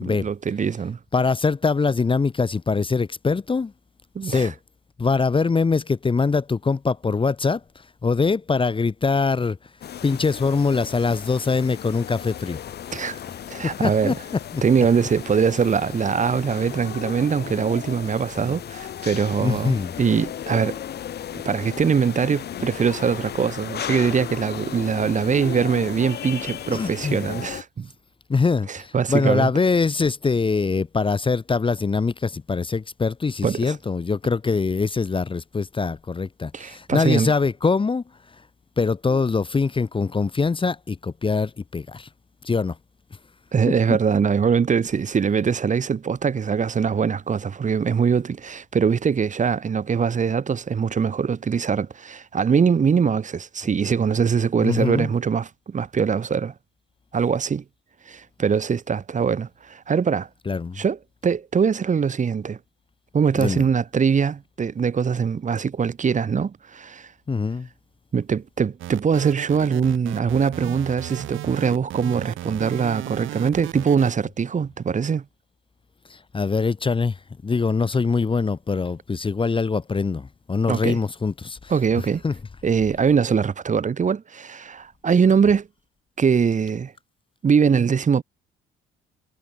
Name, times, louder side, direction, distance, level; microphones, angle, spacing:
voice 1, 0.0-1.0 4.1-4.5 12.9-13.2 13.5-14.1 14.6-20.8 21.3-27.9 28.7-29.5 33.4-33.8 36.5-37.3 43.5-56.5 57.1-57.6 58.1-60.3 60.7-62.6 63.1-67.1 68.1-75.2 80.7-81.0 81.7-82.2 82.6-85.7 86.2-86.9 87.4-88.2, right 6 dB, 35° right, 1.4 m, -22 dB
voice 2, 1.1-3.7 4.2-4.5 5.0-7.6 8.0-9.6 10.0-12.6 13.6-14.1 14.5-14.6 18.5-18.6 19.4-20.0 26.7-27.5 28.3-38.0 38.8-42.1 42.4-42.8 54.6-55.1 60.5-60.8 63.3-63.7 67.3-67.7 76.1-77.2 77.4-81.7 82.2-82.3, left 4 dB, 25° left, 1.0 m, -23 dB
sound 1, 9.8-27.6, left 10 dB, 50° left, 1.1 m, -35 dB
sound 2, 68.8-74.1, right 14 dB, 70° right, 1.9 m, -34 dB
supercardioid pair, 70°, 21 cm